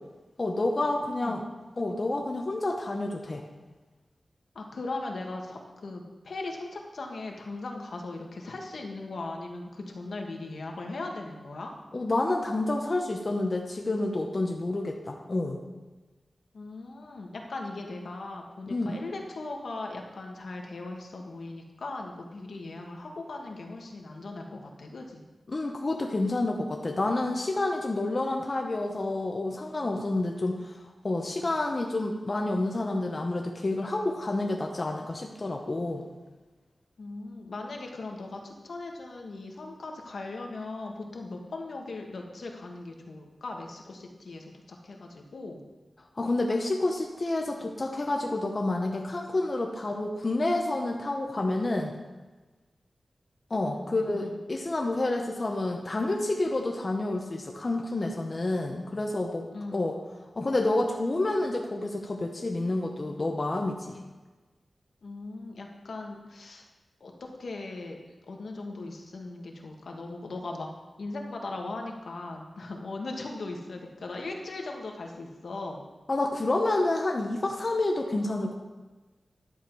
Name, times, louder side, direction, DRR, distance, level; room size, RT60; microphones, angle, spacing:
voice 1, 0.4-1.4 1.8-3.4 11.9-15.6 18.7-18.9 25.5-30.7 31.0-36.0 46.2-52.0 53.5-60.0 60.4-64.0 76.1-78.5, left 2 dB, 40° left, 1 dB, 0.9 m, -29 dB
voice 2, 4.5-11.7 16.5-25.2 37.0-45.6 53.7-54.4 59.5-59.9 65.0-66.6 67.0-68.0 68.3-70.7 71.0-75.8, left 2 dB, 75° left, 1 dB, 1.5 m, -39 dB
11.0 x 7.2 x 4.6 m, 1.2 s
wide cardioid pair, 110°, 0 cm